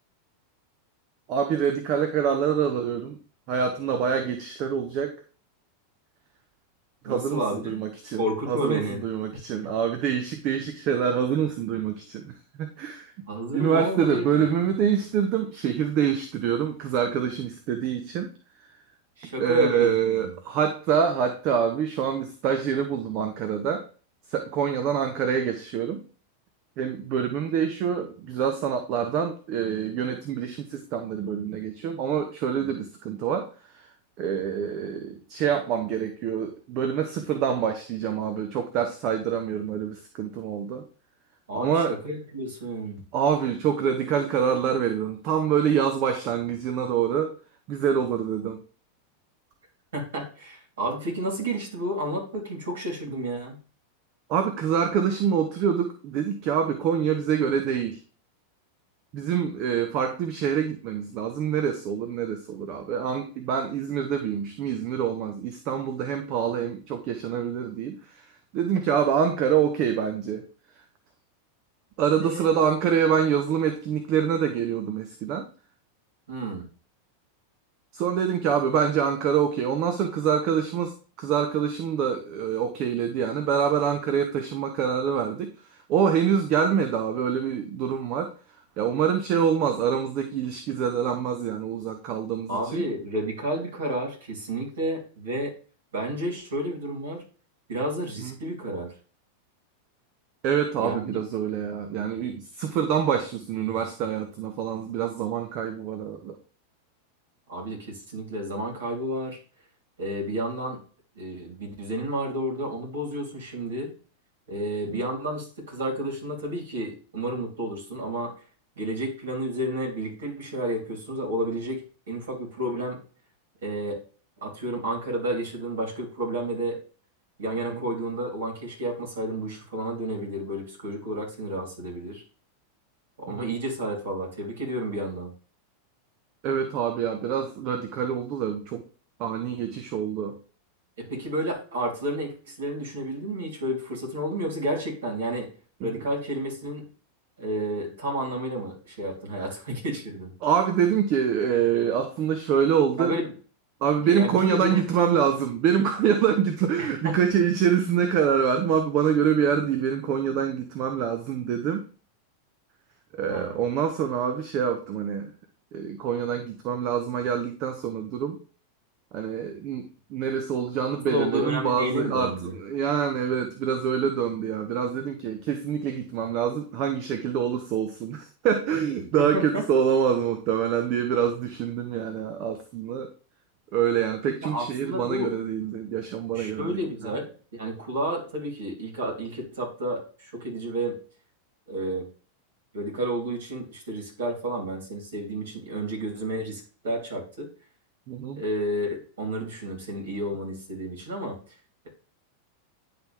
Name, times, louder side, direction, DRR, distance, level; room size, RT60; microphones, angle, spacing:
voice 1, 1.3-3.2 3.5-5.1 7.0-13.3 13.5-18.3 18.6-18.7 19.2-23.8 24.3-26.0 26.8-33.9 34.2-40.9 41.6-41.9 43.1-47.3 47.7-48.6 53.1-53.2 54.3-58.0 59.1-70.5 72.0-75.5 77.9-85.6 85.9-88.3 88.8-92.9 98.2-98.3 100.4-106.4 114.9-115.0 127.7-127.8 133.3-133.5 136.4-138.8 139.2-140.4 145.8-146.0 150.4-153.1 153.8-161.8 163.1-165.3 165.7-168.4 169.1-183.1 183.7-186.8 198.1-198.4, right 8 dB, 40° right, 7 dB, 0.9 m, -26 dB
voice 2, 7.1-7.8 8.2-9.0 13.3-14.5 19.2-20.3 32.6-32.7 41.5-43.0 49.9-53.6 72.2-72.6 76.3-76.7 92.5-95.6 95.9-97.2 97.7-98.9 100.8-101.2 107.5-109.4 110.0-110.8 111.1-113.9 114.5-118.3 118.8-123.0 123.6-124.0 124.4-126.8 127.4-132.2 133.2-135.3 141.0-145.5 145.8-146.8 147.4-150.3 153.0-153.3 154.0-154.9 156.8-157.1 163.3-163.6 171.0-172.5 179.3-179.7 184.4-185.3 186.3-191.0 191.7-192.1 192.7-197.5 198.4-201.4, right 1 dB, 60° right, 0 dB, 3.5 m, -31 dB
10.0 x 3.8 x 3.5 m, 0.37 s
figure-of-eight pair, 90°, 0 cm